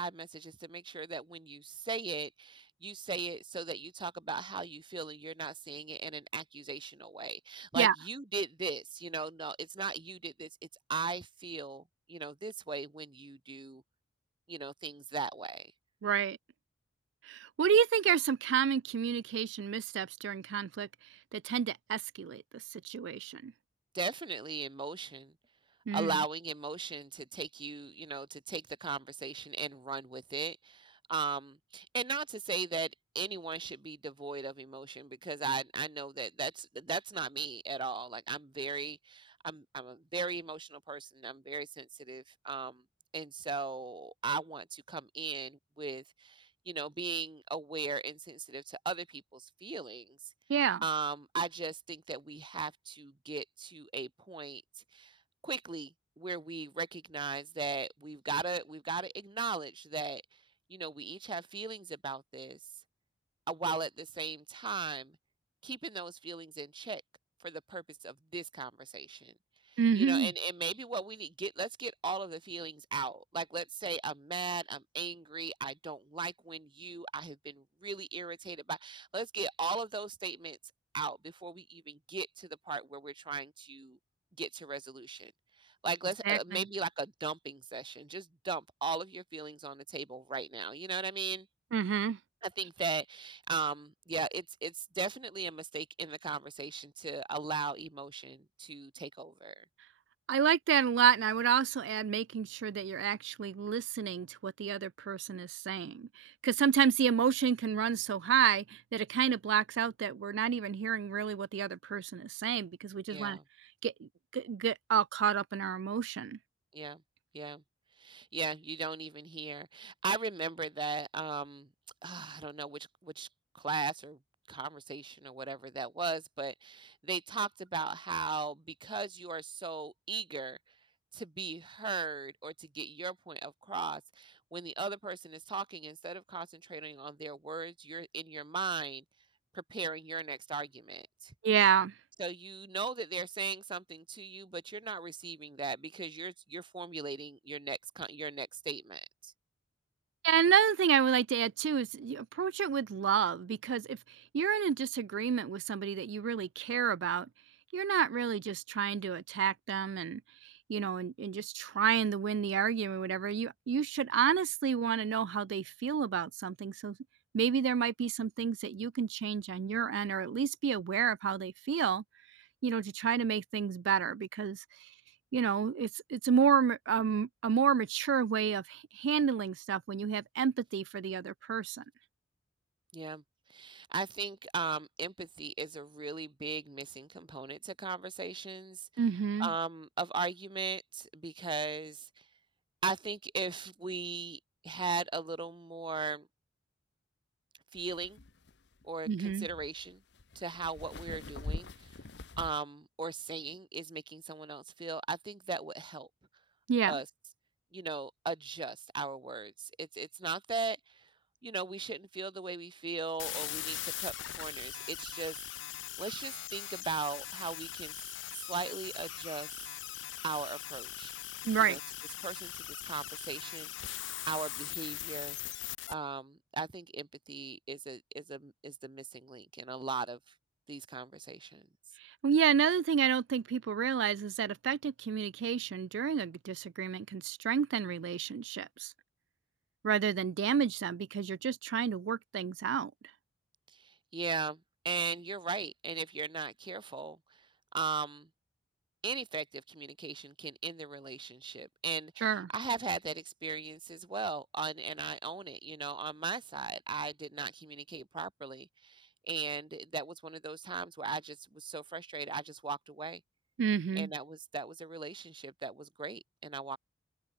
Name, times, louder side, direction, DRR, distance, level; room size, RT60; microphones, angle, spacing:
voice 1, 0.0-10.5 10.9-11.8 12.1-13.8 14.5-15.7 23.9-25.3 25.9-42.8 43.1-50.1 50.8-54.6 54.9-55.2 55.4-60.2 60.7-62.6 63.5-65.1 65.6-67.0 67.4-69.3 69.7-80.6 80.9-84.0 84.4-85.3 85.6-91.5 92.4-99.6 113.1-113.4 116.7-117.0 117.3-117.6 118.0-121.7 122.0-123.3 123.5-124.2 124.5-130.6 131.1-139.0 139.5-141.3 142.2-149.3 182.9-183.2 183.5-188.9 189.4-192.1 192.8-196.2 197.7-198.2 198.8-200.0 200.3-201.9 202.4-206.1 206.9-207.1 207.7-210.8 211.4-215.4 216.0-217.9 218.3-219.5 220.2-221.1 221.7-221.8 222.2-225.4 225.9-230.2 230.7-231.6 243.8-244.6 244.8-247.2 247.7-248.3 249.0-263.2 264.0-266.8, right 4 dB, 25° right, 0.7 m, -38 dB
voice 2, 16.0-16.4 17.3-20.9 21.3-22.4 22.7-23.5 25.9-26.2 50.5-50.8 69.8-70.3 86.2-86.7 91.7-92.2 100.3-113.4 113.8-116.4 141.4-141.9 150.2-154.0 154.3-157.3 157.7-167.0 167.3-172.0 172.6-174.6 175.3-181.8 189.0-189.5 199.1-199.5 206.7-207.0 221.4-221.8 232.0-238.9 239.8-242.9 252.2-252.5 263.6-264.1, right 8 dB, 70° right, 0.3 m, -30 dB
sound 1, 197.8-202.6, left 2 dB, 65° left, 1.0 m, -44 dB
sound 2, 213.2-225.9, left 14 dB, 85° left, 0.7 m, -41 dB
open air
head